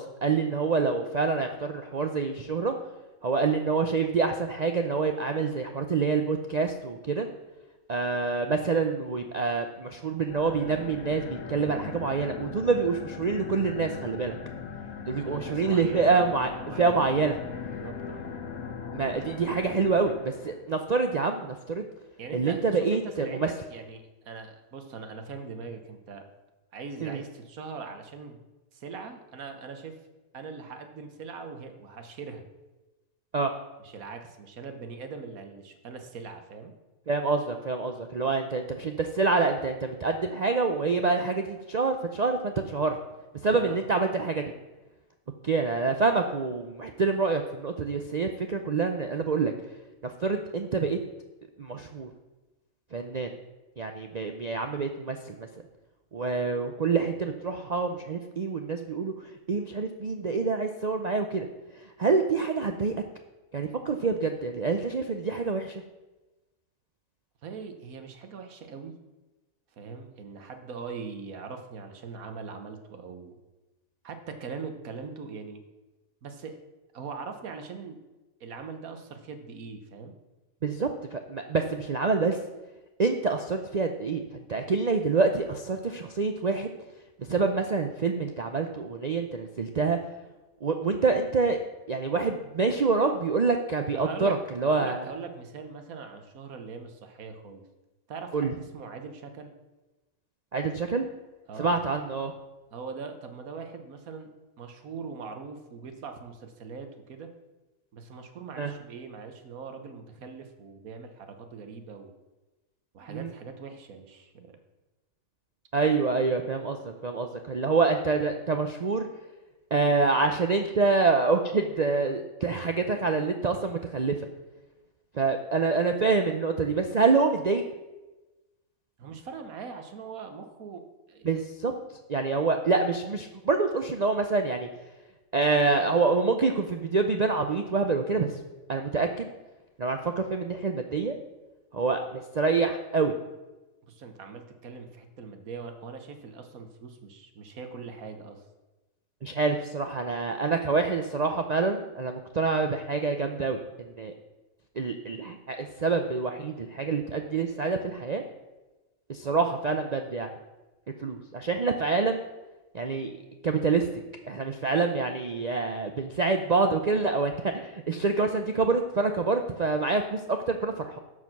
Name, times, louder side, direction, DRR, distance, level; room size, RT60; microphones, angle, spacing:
voice 1, 0.0-2.8 3.2-7.3 7.9-14.4 15.0-16.5 16.8-17.4 18.9-21.9 22.3-23.5 27.0-27.2 33.3-33.5 37.1-43.0 43.4-44.5 45.4-49.5 50.0-51.0 51.6-52.1 52.9-53.3 53.8-55.5 56.1-61.5 62.0-62.9 63.5-65.8 80.6-82.4 83.0-86.7 87.2-90.0 90.6-91.6 91.9-95.1 98.3-98.5 100.5-101.1 101.6-102.3 108.6-108.7 113.1-113.3 115.7-119.1 119.7-124.3 125.1-127.6 131.2-131.7 132.1-134.7 135.3-138.4 138.7-139.3 139.8-141.2 141.7-143.1 149.2-154.1 154.8-158.2 159.1-160.3 161.0-162.2 162.7-163.1 163.4-171.0, right 4 dB, 60° right, 5 dB, 0.4 m, -26 dB
sound 1, 10.2-20.7, left 6 dB, 80° left, 1.4 m, -40 dB
voice 2, 15.0-17.1 17.7-18.4 22.2-26.2 26.7-28.4 28.7-30.0 30.3-32.4 33.8-36.7 43.4-43.8 67.4-69.0 69.8-73.3 74.0-75.6 76.2-76.6 76.9-78.0 78.4-80.1 93.9-94.3 94.6-97.6 98.1-99.6 101.5-101.8 102.7-104.3 104.6-107.3 107.9-112.1 112.9-114.6 129.0-131.4 143.8-148.4, right 5 dB, 80° right, 6 dB, 1.5 m, -41 dB
12.5 x 4.8 x 5.9 m, 1.1 s
omnidirectional pair, 1.5 m